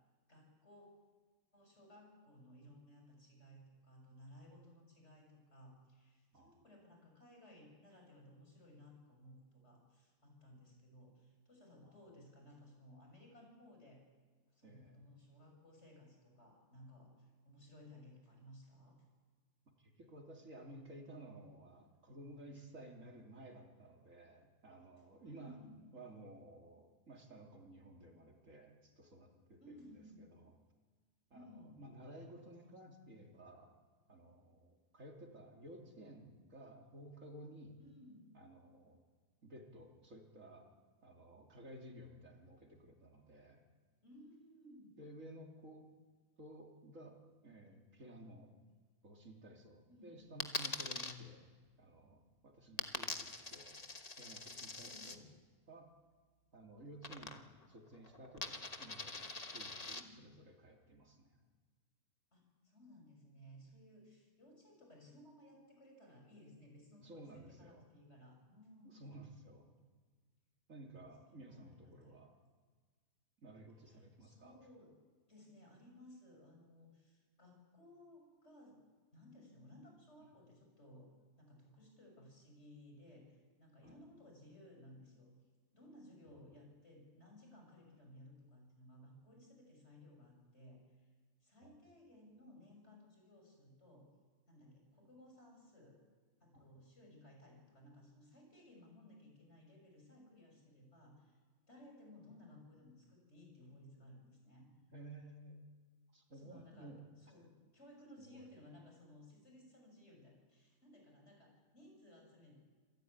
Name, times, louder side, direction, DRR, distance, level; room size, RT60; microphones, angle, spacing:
voice 1, 0.3-0.9 1.5-14.0 14.5-19.0 25.2-25.9 29.6-30.3 31.3-31.8 37.8-38.3 44.0-45.0 49.9-50.3 54.8-55.3 59.9-60.4 62.3-69.3 71.2-72.2 73.9-75.0 75.3-78.8 79.1-85.3 85.7-91.1 91.4-94.1 94.5-96.0 96.4-101.4 101.7-104.7 106.3-112.6, left 1 dB, 45° left, 2 dB, 6.5 m, -59 dB
voice 2, 14.6-15.0 19.8-25.6 25.9-29.9 30.2-30.6 31.3-33.7 34.1-37.8 38.3-39.0 39.4-40.7 41.0-43.6 45.0-45.9 46.4-48.5 49.0-51.5 51.8-53.8 54.2-55.3 55.7-55.9 56.5-61.4 67.0-67.8 68.8-69.7 70.7-72.3 73.4-74.6 83.8-84.0 86.3-86.4 91.6-91.7 96.5-96.7 104.9-105.6 106.1-107.0 108.3-108.5, right 1 dB, 60° right, 1 dB, 3.1 m, -55 dB
Coin (dropping), 50.4-51.1 52.8-55.2 57.0-57.7 57.9-60.0, left 3 dB, 25° left, 1.3 m, -43 dB
27.0 x 15.0 x 9.5 m, 1.5 s
omnidirectional pair, 1.6 m